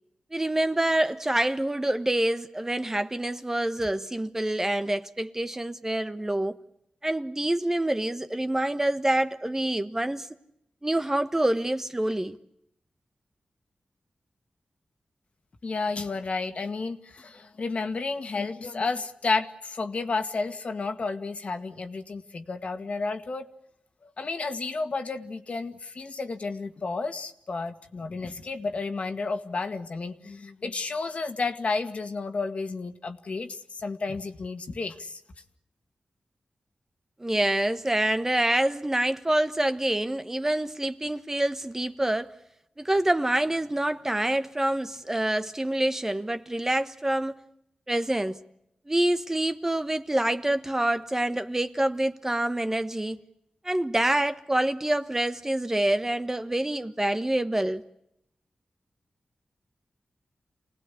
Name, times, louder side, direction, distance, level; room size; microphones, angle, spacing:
voice 1, 0.3-6.6 7.0-10.3 10.8-12.4 37.2-42.3 42.8-47.3 47.9-48.4 48.9-53.2 53.6-57.8, right 1 dB, 20° right, 1.2 m, -26 dB
voice 2, 15.6-23.5 24.0-35.2, left 4 dB, 60° left, 1.9 m, -31 dB
29.0 x 19.0 x 8.4 m
wide cardioid pair, 75°, 2 cm